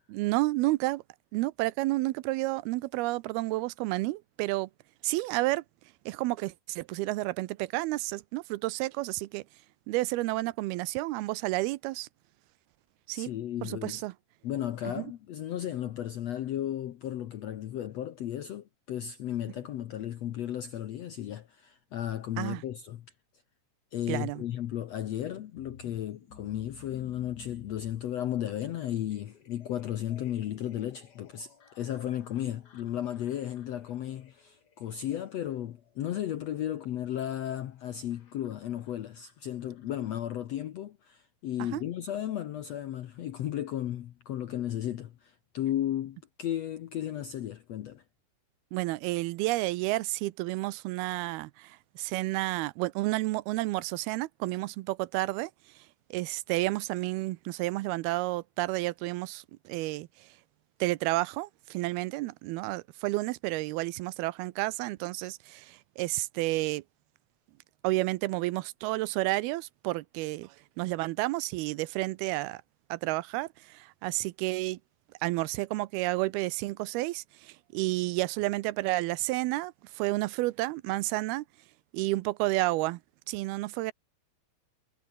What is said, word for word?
No, nunca, no, para acá no, nunca he probado, nunca he probado, perdón, huevos con maní, pero sí, a ver, es como que si le pusieras de repente pecanas, es- ¿no? Frutos secos, así que debe ser una buena combinación, ambos saladitos, sí, Sí, por pues supuesto. bueno, acá, Ujú. pues no sé, en lo personal yo por lo que practico deporte y eso, pues mi meta como tal es cumplir las calorías y ya, a comer el Ah, resto. Eh, por claro. ejemplo, ayer lo que comí fue en la noche doscientos gramos de avena y, y cuatrocientos mililitros de leche. Pero, pues esa fue mi comida. La mayoría de gente la come cocida, pero no sé, yo prefiero comerla así cruda, en hojuelas. Siento, bueno, me ahorro tiempo y, Ajá. y no sabe mal, no sabe mal y cumple con, con lo que necesito. ¿Tú qué, qué cenaste ayer? Cuéntame. Bueno, el día de ayer sí tuvimos una cena, bueno, un, almu- un almuerzo cena, comimos un poco tarde. Este, habíamos también, nos habíamos levantado tarde, ayer tuvimos eh, teletrabajo, finalmente, no, no, fue lunes, pero igual hicimos trabajo en casa, entonces, este, obviamente movimos todos los horarios porque nos levantamos y de frente a, a trabajar, así que almorcé como que a golpe de cinco o seis y ya solamente para la cena fue una fruta, manzana y un poco de agua. Sí, no, no fue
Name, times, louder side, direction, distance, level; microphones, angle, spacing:
voice 1, 0.1-1.0 1.3-4.7 5.0-5.6 6.1-9.4 9.9-12.1 13.1-13.3 13.6-14.1 14.9-15.1 22.4-22.6 24.1-24.4 41.7-41.8 48.7-55.5 56.1-60.1 60.8-66.8 67.8-72.6 72.9-74.8 75.2-81.4 81.9-83.0 83.3-83.9, right 19 dB, 85° right, 2.7 m, -31 dB
voice 2, 13.1-14.0 14.4-23.1 23.9-48.0, left 11 dB, 70° left, 1.6 m, -34 dB
sound 1, 25.2-40.4, left 6 dB, 40° left, 1.5 m, -57 dB
omnidirectional pair, 4.3 m